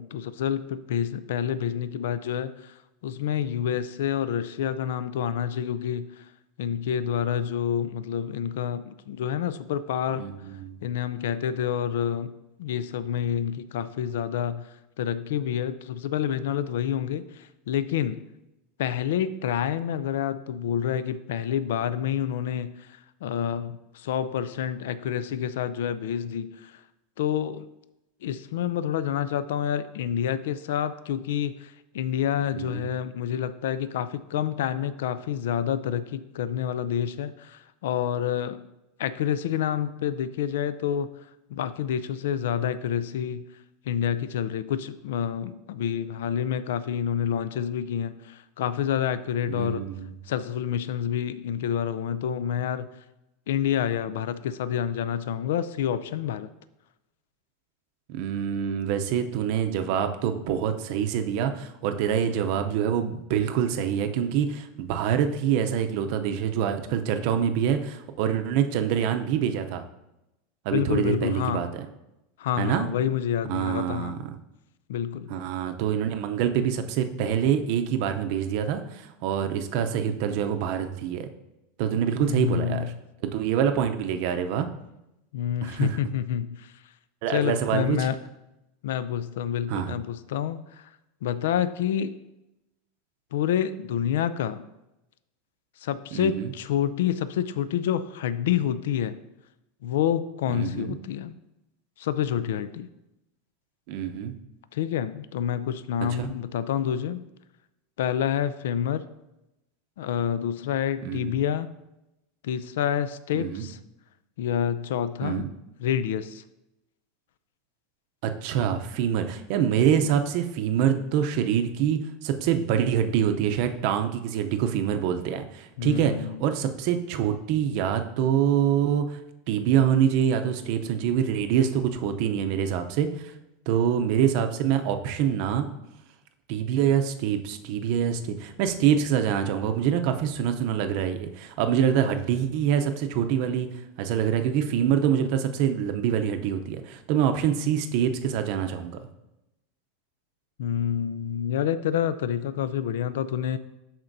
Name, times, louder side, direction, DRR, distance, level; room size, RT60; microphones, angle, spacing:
voice 1, 0.0-6.3 6.6-10.3 10.8-12.3 12.6-18.2 18.8-26.8 27.2-27.7 28.2-38.6 39.0-41.1 41.5-43.4 43.9-49.8 50.3-52.9 53.5-56.5 70.7-71.6 72.4-74.2 74.9-75.3 82.2-82.9 85.3-86.7 87.3-88.2 88.8-90.9 91.2-92.2 93.3-94.7 95.8-99.2 99.8-101.4 102.0-102.9 104.7-107.3 108.0-109.1 110.0-111.7 112.4-113.8 114.4-115.5 115.8-116.4 125.8-126.4 150.6-153.6, left 9 dB, 90° left, 15 dB, 0.3 m, -28 dB
voice 2, 10.2-10.8 32.5-32.9 49.5-50.1 58.1-69.8 70.6-71.9 72.6-72.9 73.5-74.2 75.3-81.3 81.8-82.9 83.3-84.7 85.6-85.9 87.2-88.1 89.7-90.0 96.1-96.5 100.5-100.9 103.9-104.3 106.2-106.3 111.0-111.3 113.3-113.7 115.2-115.4 118.2-129.2 129.5-133.3 133.7-135.7 136.5-143.7 144.0-149.0, right 8 dB, 50° right, 7 dB, 0.6 m, -25 dB
12.0 x 4.3 x 2.6 m, 0.92 s
supercardioid pair, 160°, 0 cm